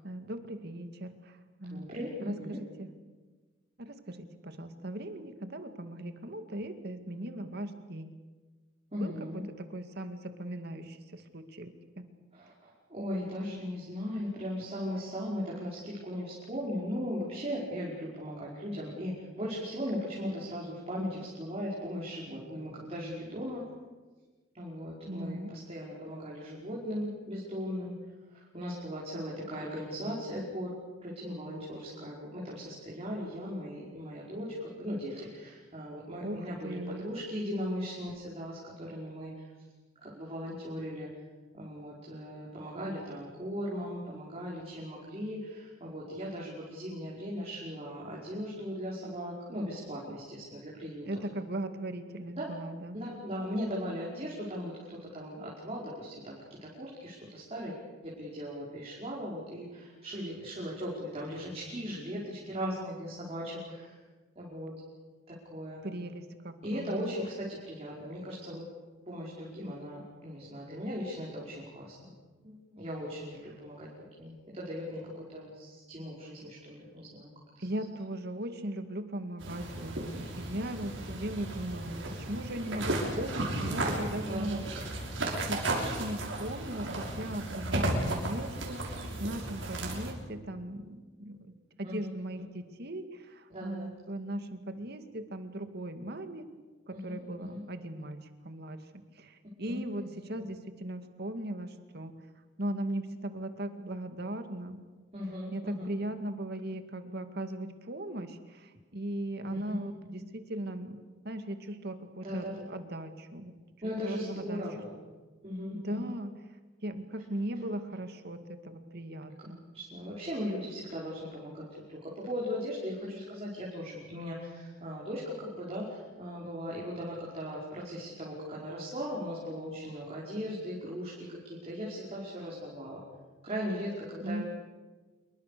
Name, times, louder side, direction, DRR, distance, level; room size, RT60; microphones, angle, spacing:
voice 1, 0.0-1.9 2.3-2.9 3.8-8.2 9.0-12.1 25.1-25.5 36.2-37.1 51.1-53.0 65.8-67.1 77.6-84.6 85.4-96.5 96.9-102.2 102.6-104.8 105.5-113.5 114.0-114.7 115.7-116.3 116.8-119.6 134.2-134.4, right 1 dB, 60° right, 8 dB, 2.2 m, -38 dB
voice 2, 1.7-2.6 8.9-9.5 12.3-23.6 24.5-27.9 28.3-30.7 31.0-39.3 40.0-41.1 41.5-51.2 52.4-52.5 52.9-57.8 58.0-64.0 64.4-64.8 65.3-65.8 66.6-68.6 69.1-72.1 72.4-77.3 77.6-77.7 81.1-81.2 84.2-84.6 91.8-92.1 92.3-92.5 93.5-93.9 96.9-97.1 97.4-97.6 99.6-100.4 105.1-105.9 109.5-109.8 112.2-112.5 113.8-115.0 115.4-116.0 119.7-133.0 133.4-134.4, equal, 35° right, -6 dB, 5.3 m, -38 dB
sound 1, 79.4-90.1, right 1 dB, 80° right, 6.1 m, -34 dB
27.5 x 23.0 x 6.9 m, 1.3 s
head